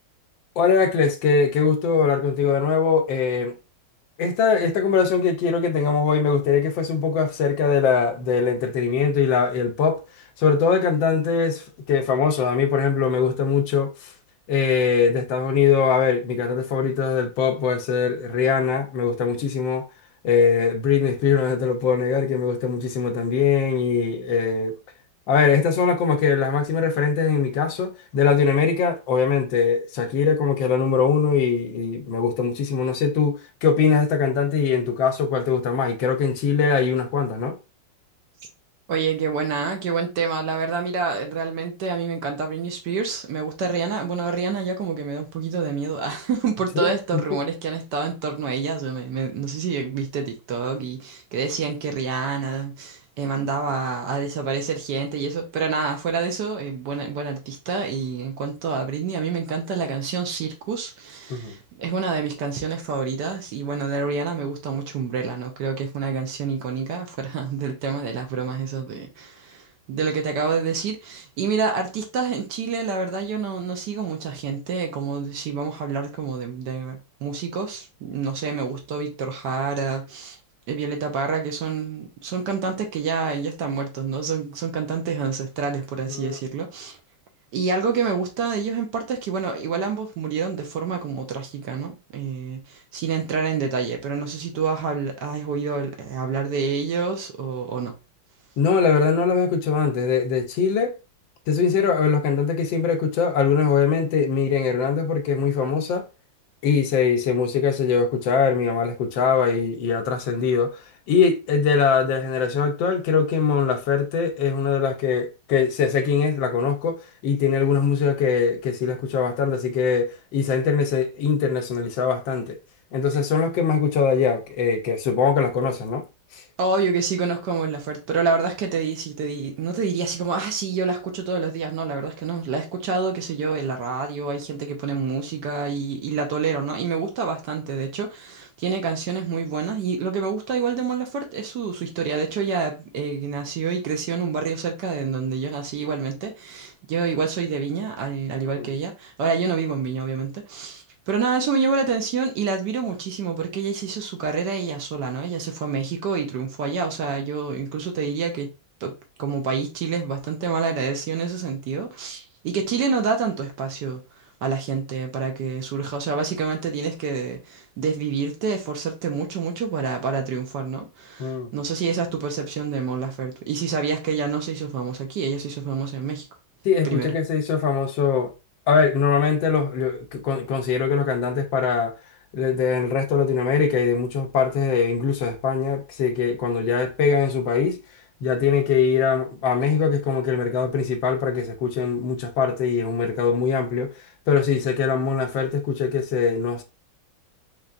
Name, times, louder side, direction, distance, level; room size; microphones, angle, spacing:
voice 1, 0.6-3.5 4.2-10.0 10.4-14.1 14.5-19.9 20.2-24.7 25.3-37.6 46.8-47.2 61.3-61.6 86.1-86.4 98.6-100.9 101.5-106.0 106.6-110.8 111.1-122.6 122.9-126.0 126.3-126.4 148.6-148.7 171.2-171.5 176.6-178.3 178.7-181.9 182.3-187.8 188.2-193.9 194.3-196.6, left 6 dB, 80° left, 1.4 m, -22 dB
voice 2, 38.9-80.4 80.7-87.0 87.5-97.9 126.6-158.5 158.8-158.9 159.2-164.0 164.4-176.3 176.8-177.1, right 5 dB, 70° right, 1.3 m, -27 dB
4.0 x 3.3 x 2.4 m
omnidirectional pair, 2.1 m